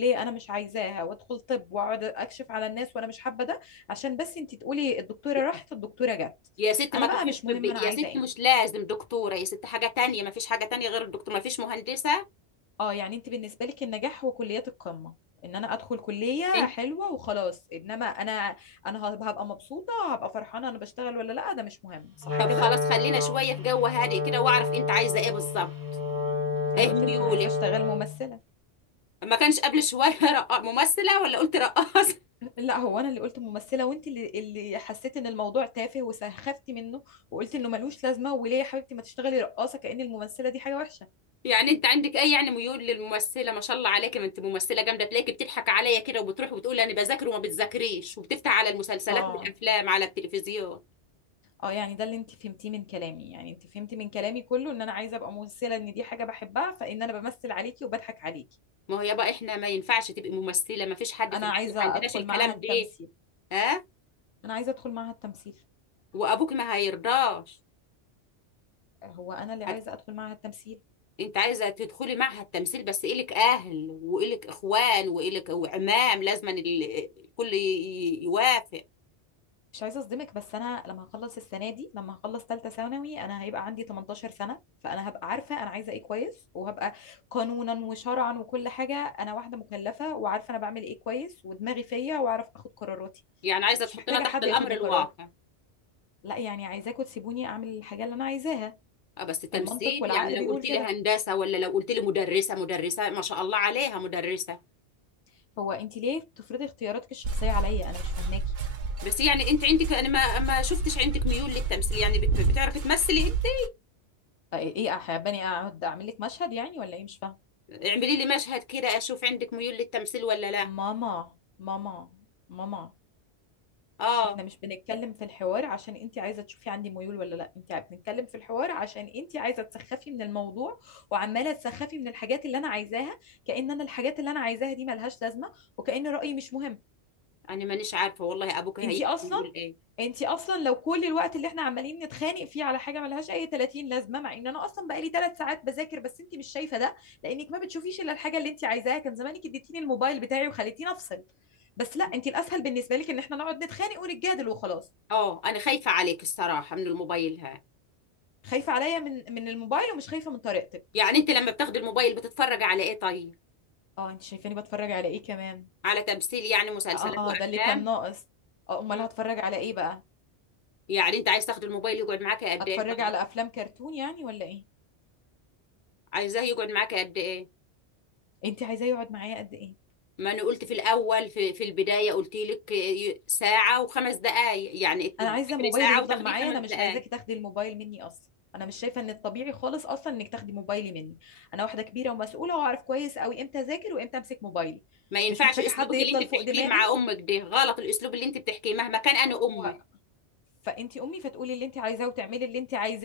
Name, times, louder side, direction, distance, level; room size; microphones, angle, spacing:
voice 1, 0.0-6.3 6.9-8.2 12.8-15.1 15.4-22.7 26.8-28.4 32.6-41.0 49.1-49.5 51.6-58.4 61.3-62.8 64.4-65.5 69.0-70.8 79.7-84.6 84.8-92.5 92.8-93.1 93.9-95.1 96.2-98.8 99.5-100.9 105.6-108.4 114.5-117.4 120.6-121.3 121.6-122.2 122.5-122.9 124.3-135.5 135.8-136.8 138.8-139.5 140.0-151.2 151.8-154.9 158.4-160.7 164.0-165.7 166.9-168.2 168.7-170.0 172.8-174.6 178.4-179.7 185.2-188.1 188.5-194.8 195.3-196.9 199.3-199.7 200.6-203.0, left 6 dB, 80° left, 1.1 m, -32 dB
voice 2, 6.6-12.2 16.5-16.7 22.4-25.7 26.7-27.5 29.2-32.2 41.4-50.8 58.9-62.9 63.5-63.8 66.1-67.4 69.7-69.8 71.2-77.1 77.4-78.8 93.4-95.1 99.2-104.6 109.0-113.7 117.7-120.7 124.0-124.4 137.5-139.0 139.3-139.7 155.1-157.6 160.9-163.3 165.8-167.8 168.9-169.1 170.9-172.8 176.1-177.5 180.2-185.3 185.6-187.0 195.1-199.7, left 7 dB, 50° left, 0.8 m, -27 dB
Wind instrument woodwind instrument, 22.2-28.2, left 4 dB, 20° right, 1.0 m, -28 dB
sound 1, 107.2-113.7, right 3 dB, 65° right, 1.1 m, -28 dB
3.2 x 3.1 x 3.0 m
omnidirectional pair, 1.2 m